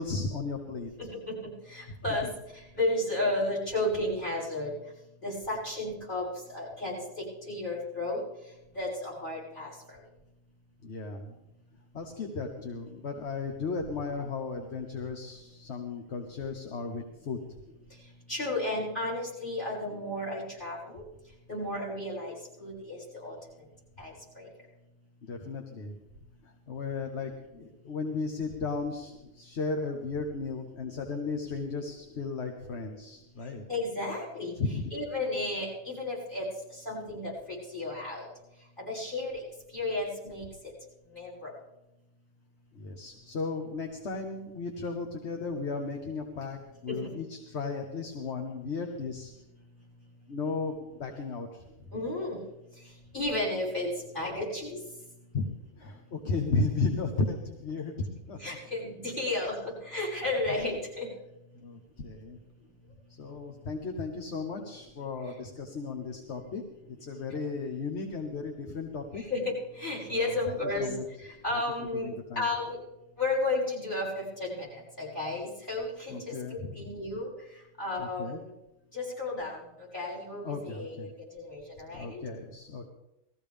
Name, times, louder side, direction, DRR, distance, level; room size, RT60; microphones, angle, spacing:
voice 1, 0.0-1.1 2.1-2.3 10.8-11.3 11.9-17.4 25.2-26.0 26.4-33.6 34.5-34.9 42.7-49.3 50.3-51.6 55.3-55.5 55.8-57.9 58.3-58.6 59.2-59.3 61.5-62.4 63.1-66.6 66.9-69.2 70.1-71.0 71.9-72.5 76.1-76.9 78.0-78.4 80.4-81.1 81.9-82.9, left 4 dB, 65° left, 4 dB, 1.4 m, -35 dB
voice 2, 1.0-1.3 1.7-2.3 2.8-4.7 5.2-8.2 8.7-9.7 18.3-21.0 21.5-23.4 24.0-24.5 33.7-36.5 36.8-37.3 37.7-38.3 38.9-39.4 39.7-40.4 41.1-41.5 46.9-47.0 51.9-52.4 53.1-53.9 54.1-54.8 58.4-61.1 69.1-69.4 69.8-71.0 71.2-72.1 72.4-72.8 73.2-74.7 75.0-77.3 77.8-78.5 78.9-79.6 79.9-82.2, left 2 dB, 45° left, -5 dB, 6.0 m, -33 dB
20.0 x 14.5 x 3.5 m, 0.90 s
omnidirectional pair, 1.2 m